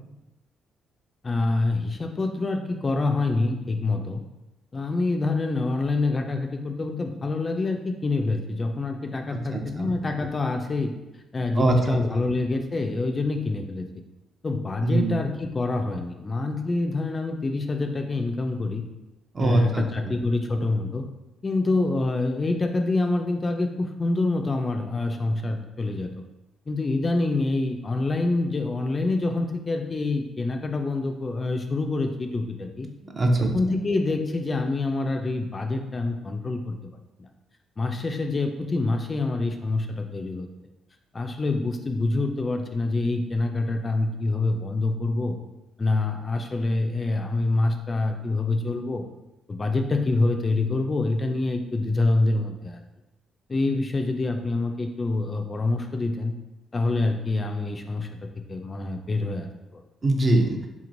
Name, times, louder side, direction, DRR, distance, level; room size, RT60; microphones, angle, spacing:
voice 1, 1.2-4.2 4.7-10.9 11.3-13.9 14.4-18.8 19.4-21.0 21.4-26.2 26.7-32.9 33.5-36.7 37.2-37.3 37.8-40.5 41.1-45.3 45.8-49.0 49.5-52.8 53.5-56.3 56.7-58.1 58.5-59.8, left 2 dB, 30° left, 5 dB, 0.3 m, -26 dB
voice 2, 9.5-9.9 11.6-12.3 14.8-15.2 19.3-20.1 33.0-33.5 60.0-60.6, right 2 dB, 40° right, 3 dB, 0.5 m, -23 dB
3.8 x 2.9 x 2.5 m, 0.99 s
cardioid pair, 90°, 0 cm